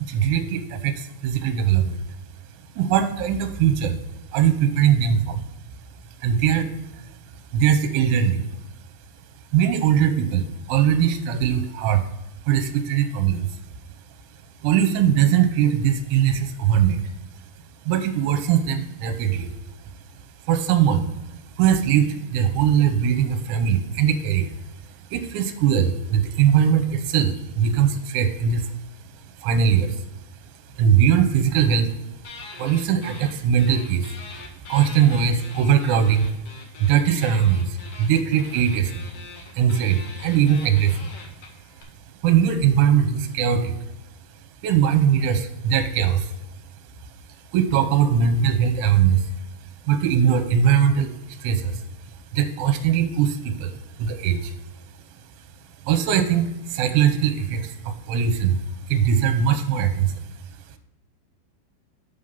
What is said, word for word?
which directly affects physical development. And what kind of future are you preparing them for? And there, there's the elderly. Many older people already struggle with heart or respiratory problems. Pollution doesn't create these illnesses overnight, but it worsens them rapidly. For someone who has lived their whole life building a family and a career, it feels cruel that the environment itself becomes a threat in these final years. And beyond physical health, pollution attacks mental peace. Constant noise, overcrowding, dirty surroundings, they create irritation, anxiety, and even aggression. When your environment is chaotic, your mind mirrors that chaos. We talk about mental health awareness, but we ignore environmental stressors that constantly push people to the edge. Also, I think psychological effects of pollution it deserve much more attention.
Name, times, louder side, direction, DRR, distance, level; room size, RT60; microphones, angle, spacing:
voice 1, 0.0-2.0 2.8-4.0 4.3-5.4 6.2-6.8 7.5-8.4 9.5-12.1 12.5-13.5 14.6-17.0 17.9-19.5 20.5-21.1 21.6-24.5 25.1-28.7 29.4-30.0 30.8-31.9 32.6-34.2 34.7-36.3 36.8-39.1 39.5-41.1 42.2-43.8 44.6-46.3 47.5-49.3 49.9-51.8 52.3-53.7 54.0-54.5 55.9-58.6 58.9-60.3, right 8 dB, 80° right, 7 dB, 3.0 m, -20 dB
sound 1, 32.2-33.3 33.6-41.8, left 3 dB, 75° left, 1.4 m, -42 dB
8.5 x 5.5 x 5.2 m, 0.96 s
omnidirectional pair, 5.6 m